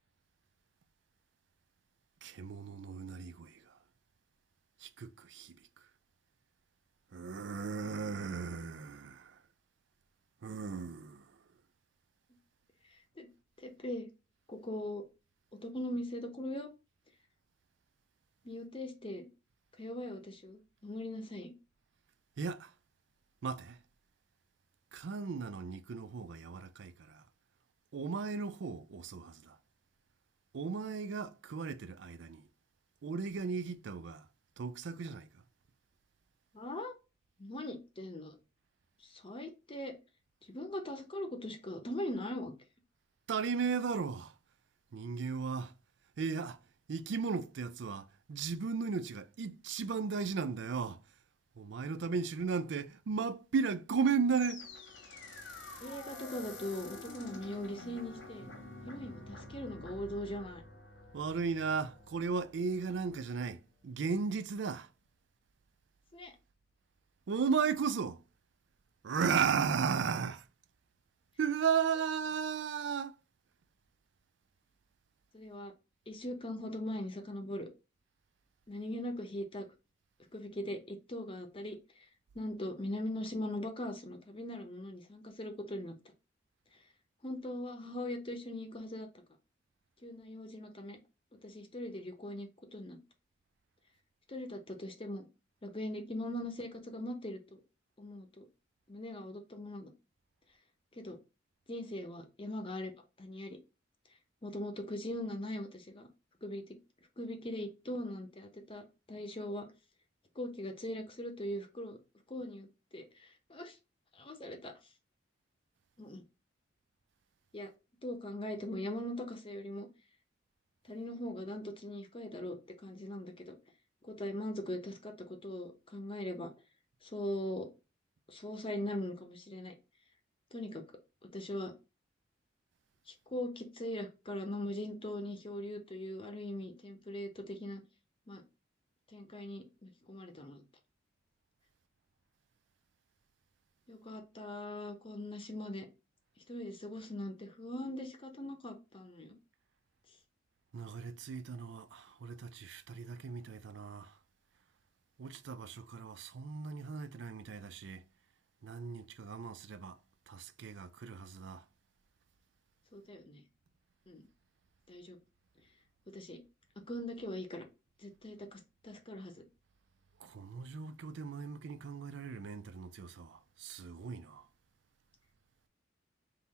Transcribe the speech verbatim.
獣のうなり声が低く響く。うーうーで、てっぺい、ここ男の見せ所よ。身を挺してか弱い私を守りなさい。いや、待て。カンナの肉の方が柔らかいからお前の方を襲うはずだ。お前が食われてる間に俺が逃げ切った方が得策じゃないか。あ？何言ってんの。最低。自分が助かることしか頭にないわけ。足りねえだろ。人間はいや生き物ってやつは自分の命が一番大事なんだよ。お前のために死ぬなんてまっぴらごめんだね。映画とかだと男の身を犠牲にしてヒロインを助けるのが王道じゃない。悪いな、これは映画なんかじゃない、現実だね。お前こそうわーうわーそれはいっしゅうかんほど前に遡る。何気なく引いた福引きで一等が当たり、なんと南の島のバカンスの旅なるものに参加することになった。本当は母親と一緒に行くはずだったが、急な用事のため私一人で旅行に行くことになった。一人だったとしても楽園で気ままな生活が待っていると思うと胸が躍ったものだ。けど人生は山があれば谷あり。もともとくじ運がない私が福引き、福引きで一等なんて当てた対象は飛行機が墜落するという不幸、不幸によって表された。うん。いや、どう考えても山の高さよりも谷の方がダントツに深いだろうって感じなんだけど、答え満足で助かったことを考えれば、そう、総裁になるのかもしれない。とにかく、私は、飛行機墜落からの無人島に漂流というある意味テンプレート的な、まあ、展開に巻き込まれたのだった。よかった、こんな島で一人で過ごすなんて不安で仕方なかったのよ。流れ着いたのは俺たち二人だけみたいだな。落ちた場所からはそんなに離れてないみたいだし、何日か我慢すれば助けが来るはずだ。そうだよね。うん、大丈夫。私、悪運だけはいいから絶対助かるはず。この状況で前向きに考えられるメンタルの強さはすごいな。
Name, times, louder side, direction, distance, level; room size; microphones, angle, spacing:
voice 1, 2.2-3.8 4.8-5.5 7.1-9.4 10.4-11.3 22.4-22.7 23.4-23.8 24.9-27.2 27.9-29.6 30.5-32.5 33.0-34.3 34.6-35.3 43.3-44.3 44.9-45.7 46.2-46.6 46.9-51.0 51.6-54.7 61.1-64.9 67.3-68.2 69.0-70.5 71.4-73.1 150.7-154.1 155.2-158.0 158.6-160.0 160.3-161.6 170.2-174.5, right 5 dB, 70° right, 0.4 m, -35 dB
voice 2, 13.6-14.1 14.5-15.0 15.6-16.7 18.4-19.3 19.8-21.5 36.5-36.9 37.4-38.4 39.1-39.9 40.5-42.5 55.8-58.5 58.9-60.6 66.1-66.3 75.3-75.7 76.1-77.7 78.7-79.7 80.3-81.8 82.3-85.9 87.2-89.1 90.0-91.0 91.4-93.0 94.3-95.3 95.6-97.6 98.0-98.5 98.9-99.9 100.9-101.2 101.7-102.9 103.2-103.6 104.4-106.1 106.4-106.6 107.2-109.7 110.4-112.0 112.3-112.7 112.9-113.8 114.1-114.7 116.0-116.2 117.5-117.7 118.0-119.9 120.9-122.6 122.8-123.5 124.0-126.5 127.0-127.7 128.3-129.7 130.5-130.8 131.3-131.7 133.3-137.8 138.3-138.4 139.1-140.6 143.9-145.9 146.5-149.4 162.9-163.4 164.1-164.2 164.9-165.2 166.1-166.4 166.9-167.6 168.0-169.3, left 1 dB, 30° left, 0.8 m, -40 dB
sound 1, 54.3-63.4, left 2 dB, 90° left, 1.3 m, -49 dB
3.8 x 2.8 x 4.1 m
head